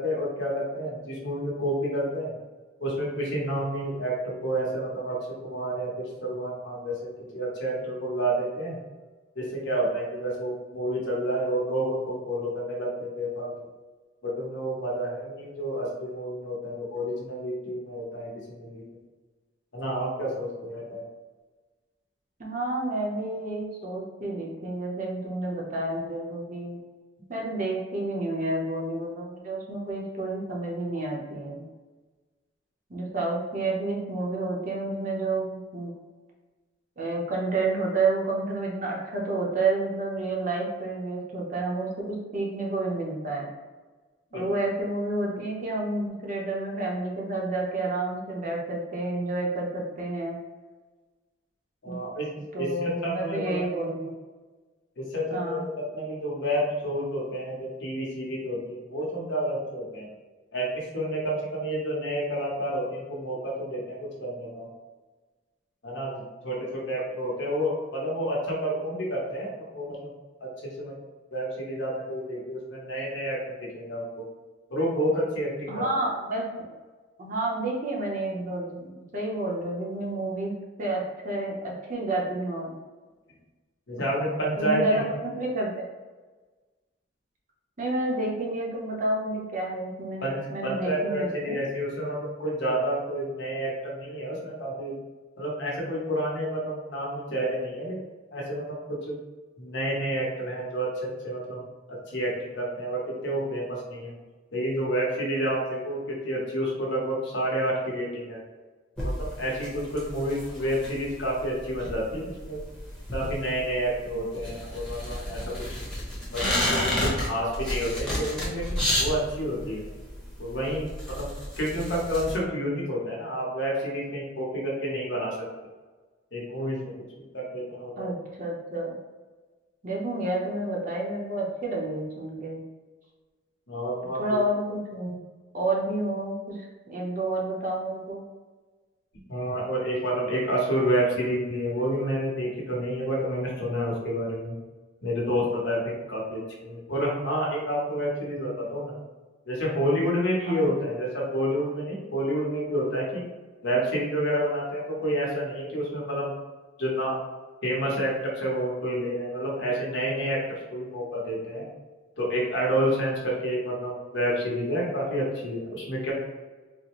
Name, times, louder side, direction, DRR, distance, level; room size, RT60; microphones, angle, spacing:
voice 1, 0.0-2.3 2.8-5.2 5.4-7.0 7.3-8.8 9.4-13.5 14.2-18.8 19.7-21.0 44.3-44.5 51.8-52.3 52.6-53.6 55.0-55.6 55.9-60.1 60.5-64.7 65.8-70.1 70.4-70.9 71.3-74.2 74.7-75.8 83.9-85.0 90.2-94.9 95.4-98.0 98.3-99.2 99.6-101.6 102.1-104.1 104.5-108.4 109.0-112.6 113.1-115.4 115.7-115.8 116.3-119.9 120.4-121.3 121.6-125.5 126.3-126.9 127.3-128.1 133.7-134.4 139.3-144.5 145.0-149.0 149.5-153.2 153.6-156.3 156.8-157.2 157.6-161.7 162.2-166.1, equal, 65° left, -3 dB, 1.1 m, -29 dB
voice 2, 22.4-26.8 27.3-31.6 32.9-35.9 37.0-43.5 44.3-50.4 51.9-52.0 52.5-54.1 55.3-55.7 75.7-76.4 77.2-80.5 80.8-82.7 84.6-85.8 87.8-91.6 128.0-129.0 129.8-132.6 134.2-135.2 135.5-136.6 136.9-138.2 150.4-150.7, right 2 dB, 45° right, -3 dB, 0.8 m, -30 dB
sound 1, 109.0-122.4, left 1 dB, 5° left, 0.9 m, -31 dB
4.1 x 2.1 x 3.0 m, 1.3 s
head